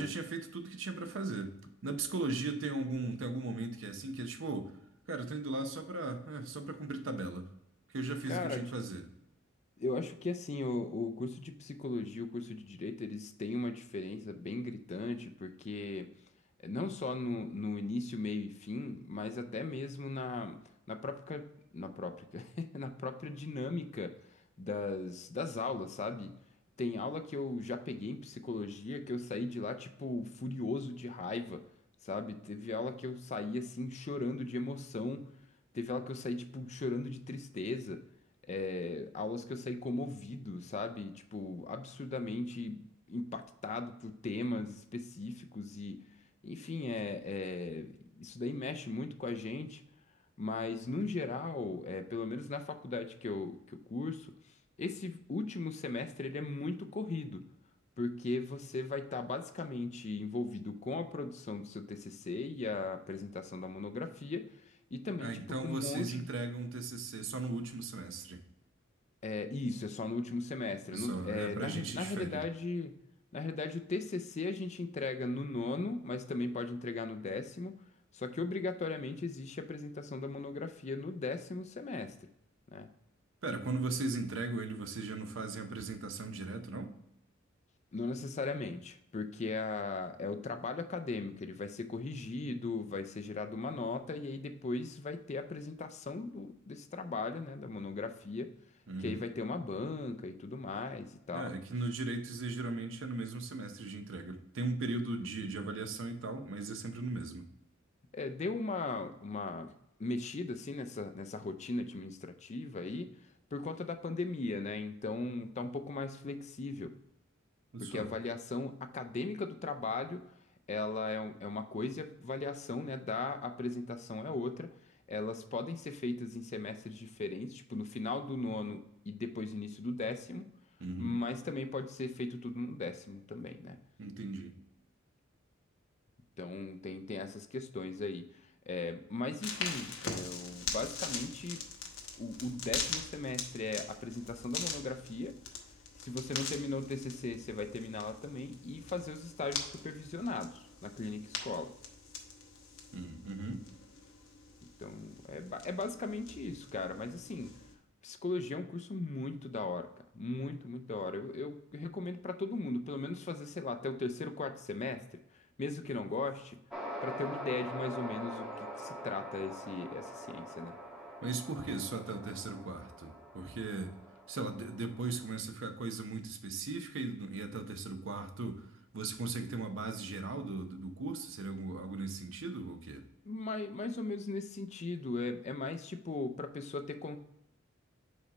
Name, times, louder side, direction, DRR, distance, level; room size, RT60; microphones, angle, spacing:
voice 1, 0.0-1.5 1.8-4.7 5.1-7.5 7.9-9.0 65.2-68.4 70.9-72.4 83.4-86.9 98.9-99.2 101.3-107.5 117.7-118.1 130.8-131.2 134.0-134.6 152.9-153.7 171.2-173.9 174.3-178.7 178.9-183.0, right 3 dB, 70° right, 8 dB, 0.7 m, -38 dB
voice 2, 8.3-8.6 9.8-16.1 16.6-20.6 20.9-26.3 26.8-31.6 32.0-35.3 35.7-38.0 38.4-42.8 43.1-46.0 46.4-49.8 50.4-54.3 54.8-57.4 58.0-66.3 69.2-73.0 73.3-77.8 78.1-82.1 82.7-82.9 87.9-98.5 99.0-101.5 108.1-109.7 110.0-113.1 113.5-116.9 117.8-120.2 120.7-124.7 125.1-128.8 129.1-130.5 131.0-133.8 136.4-141.7 142.2-145.4 146.0-151.7 154.8-157.5 158.0-159.9 160.1-166.6 167.0-170.8 183.3-187.2, left 3 dB, 35° left, 9 dB, 0.4 m, -38 dB
sound 1, 139.4-157.7, left 5 dB, 85° left, 1.0 m, -43 dB
sound 2, 166.7-175.2, equal, 5° right, 0.9 m, -44 dB
5.0 x 4.1 x 5.1 m, 0.83 s
head